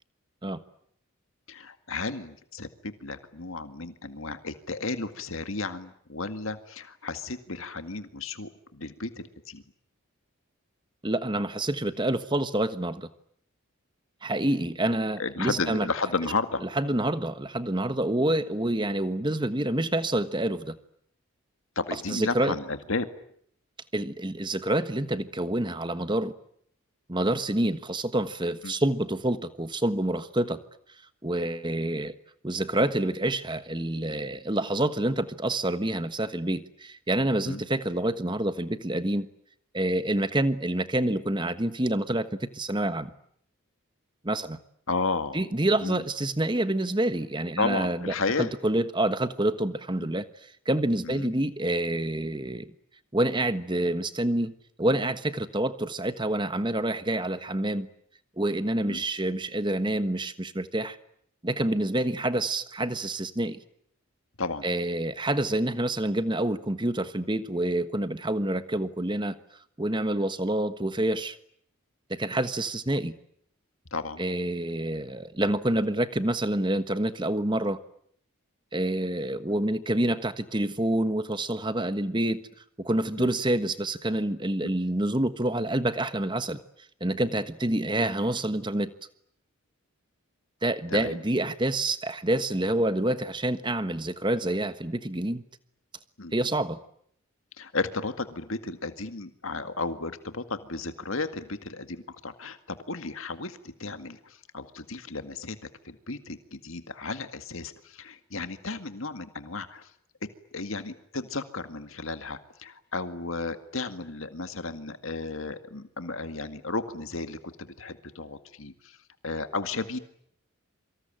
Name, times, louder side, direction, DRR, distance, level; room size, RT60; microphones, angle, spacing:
voice 1, 1.5-9.6 15.2-16.6 21.8-23.1 28.6-28.7 37.5-37.6 44.9-45.4 45.8-46.0 47.6-48.5 50.0-50.1 51.0-51.3 58.9-59.0 64.4-64.7 73.9-74.2 83.2-83.3 84.6-84.7 90.9-91.2 96.2-96.3 97.6-102.0 102.2-105.6 105.8-109.9 110.2-119.0 119.2-120.0, left 3 dB, 65° left, 9 dB, 2.0 m, -33 dB
voice 2, 11.0-13.1 14.2-15.9 16.8-20.8 21.9-22.5 23.9-26.3 27.1-30.6 31.2-32.1 32.4-39.3 39.7-43.1 44.2-44.6 45.3-52.7 53.1-54.5 54.8-57.9 58.4-61.0 61.4-63.6 64.6-69.4 69.8-71.4 72.1-73.1 74.2-77.8 78.7-82.4 82.8-86.6 87.0-88.9 90.6-95.4 96.3-96.8, right 1 dB, 20° right, 12 dB, 1.3 m, -27 dB
26.5 x 25.0 x 9.0 m, 0.68 s
head